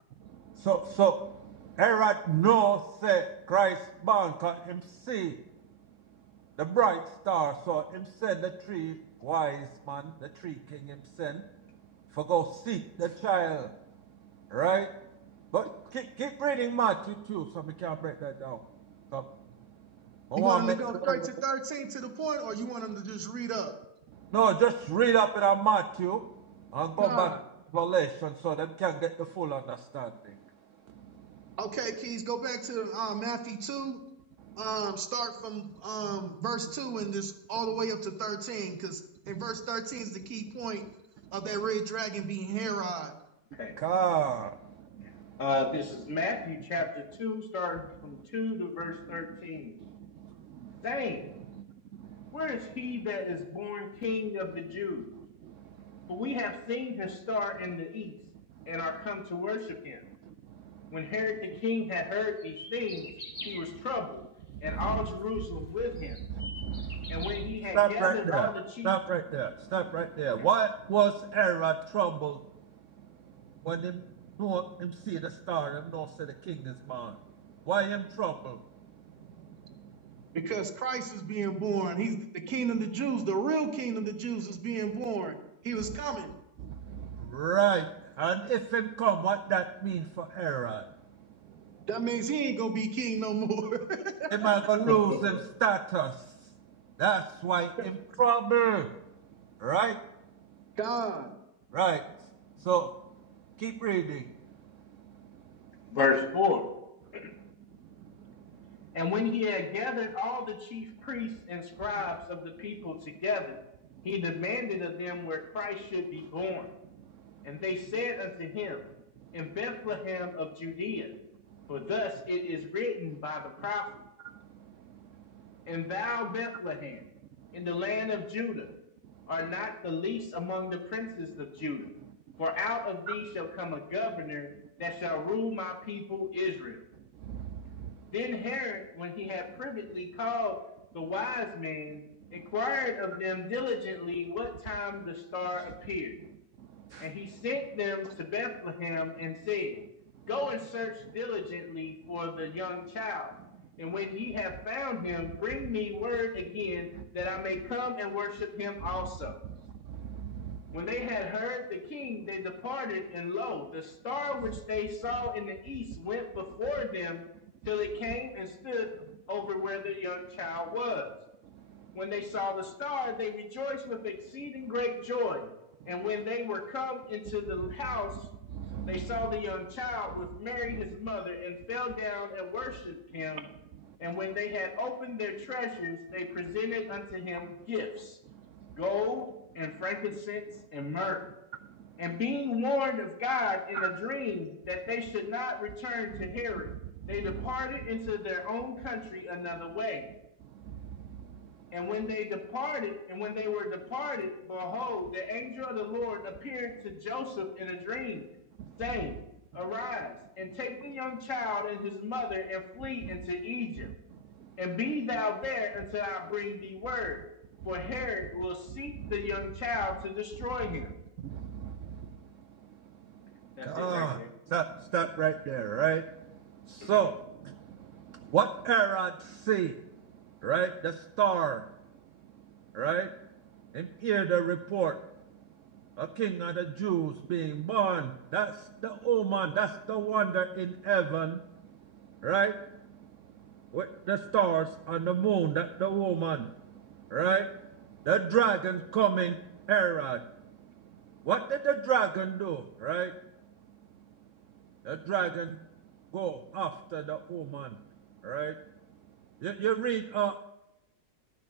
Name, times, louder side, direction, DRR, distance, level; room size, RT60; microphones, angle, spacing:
voice 1, 0.5-1.3 1.6-5.4 6.6-7.0 7.3-9.0 9.2-11.4 12.1-13.7 14.5-14.9 15.5-18.6 19.1-19.2 20.3-20.7 21.1-21.2 24.3-26.2 26.7-27.3 27.7-30.3 34.5-34.6 43.7-45.1 49.8-49.9 50.5-50.7 55.4-55.5 60.3-60.4 60.8-61.0 63.4-63.5 64.5-65.0 66.4-67.2 67.7-68.5 68.8-72.4 73.6-74.0 74.4-77.2 77.7-78.6 86.6-87.9 88.2-90.9 94.3-96.3 97.0-98.9 99.6-100.0 101.7-102.0 102.6-102.9 103.6-104.2 133.1-133.2 137.2-137.9 146.9-147.1 159.9-160.8 178.5-179.1 193.7-193.9 196.1-196.3 197.0-197.5 200.7-200.8 213.1-213.2 219.0-219.1 221.2-222.0 223.6-224.2 224.5-226.0 226.7-229.8 230.4-231.6 232.7-233.1 233.7-235.0 236.0-241.4 242.2-242.5 243.7-246.8 247.1-247.5 248.0-249.4 249.7-250.2 251.2-253.1 254.8-255.6 256.1-257.8 258.2-258.6 259.4-260.4, right 9 dB, 80° right, 10 dB, 0.6 m, -29 dB
voice 2, 20.4-23.7 27.0-27.4 31.6-34.0 34.6-39.0 39.3-40.8 41.3-43.2 75.1-75.2 79.2-79.9 80.2-85.4 85.6-86.3 91.5-94.5 97.8-97.9 100.8-101.4 108.0-108.7 153.4-153.5, right 6 dB, 65° right, 8 dB, 1.3 m, -33 dB
voice 3, 45.4-49.7 50.8-51.3 52.3-55.0 56.1-58.2 58.7-60.0 60.9-63.1 63.4-64.2 64.6-66.2 67.1-68.9 94.9-95.4 105.9-106.6 107.1-107.3 108.9-113.6 114.0-116.7 117.4-118.8 119.3-121.1 121.7-123.9 125.7-127.0 127.5-128.7 129.3-131.9 132.4-134.5 134.8-136.8 138.1-140.6 140.9-142.0 142.3-146.1 147.0-149.8 150.3-153.3 153.8-156.9 157.1-159.4 160.7-167.2 167.6-169.0 169.3-171.1 171.9-175.5 175.9-178.2 178.9-183.4 184.0-188.2 188.7-189.3 189.5-190.4 190.7-191.2 192.0-196.7 197.1-200.0 201.7-208.2 208.8-209.1 209.5-213.9 214.6-217.2 217.6-220.9 223.6-224.3 226.8-227.0, left 4 dB, 50° left, 5 dB, 1.4 m, -34 dB
Birds chirping, 62.4-63.6 65.3-65.4 66.0-67.4, left 2 dB, 15° left, 2.9 m, -42 dB
12.0 x 6.0 x 6.4 m, 0.88 s
omnidirectional pair, 1.9 m